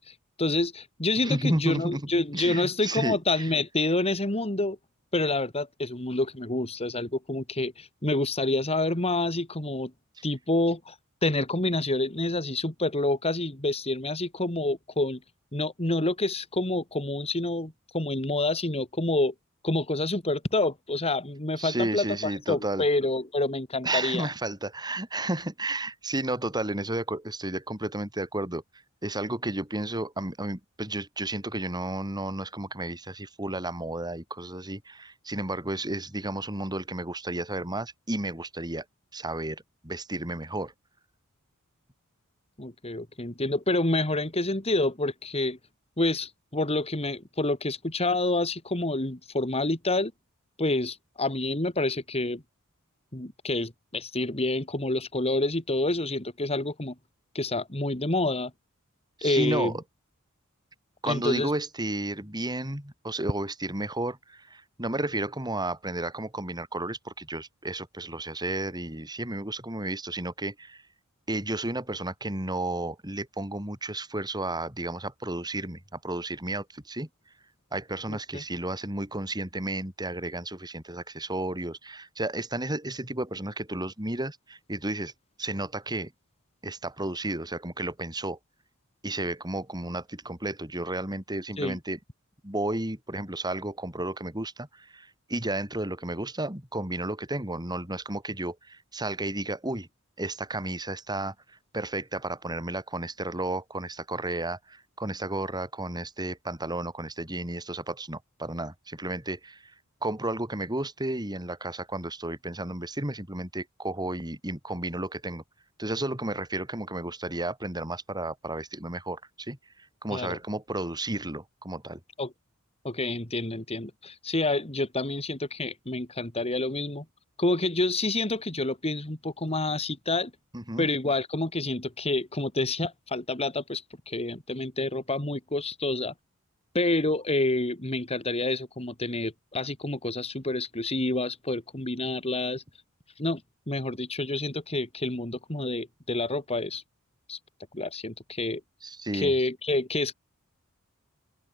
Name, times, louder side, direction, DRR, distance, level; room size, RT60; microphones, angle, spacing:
voice 1, 0.0-4.8 5.1-9.9 10.2-11.0 11.2-15.2 15.5-19.3 19.6-24.3 42.6-45.6 46.0-50.1 50.6-52.4 53.1-56.9 57.3-58.5 59.2-59.7 61.1-61.5 78.1-78.4 91.6-91.8 120.1-120.4 122.2-122.3 122.8-127.0 127.4-130.3 130.8-136.1 136.7-142.6 143.2-143.4 143.7-146.8 147.3-147.4 147.7-148.6 149.1-150.1, left 2 dB, 30° left, 3.3 m, -28 dB
voice 2, 1.2-2.1 2.3-3.5 10.2-10.3 21.6-22.8 23.8-28.6 29.0-38.8 39.1-40.7 59.2-59.7 61.0-70.8 71.3-77.1 77.7-85.1 85.4-86.1 86.6-88.4 89.0-92.0 92.4-99.9 100.2-101.3 101.7-109.6 110.0-115.4 115.8-119.6 120.0-122.0 130.5-130.9 148.8-149.3, right 1 dB, 20° right, 6.5 m, -32 dB
open air
head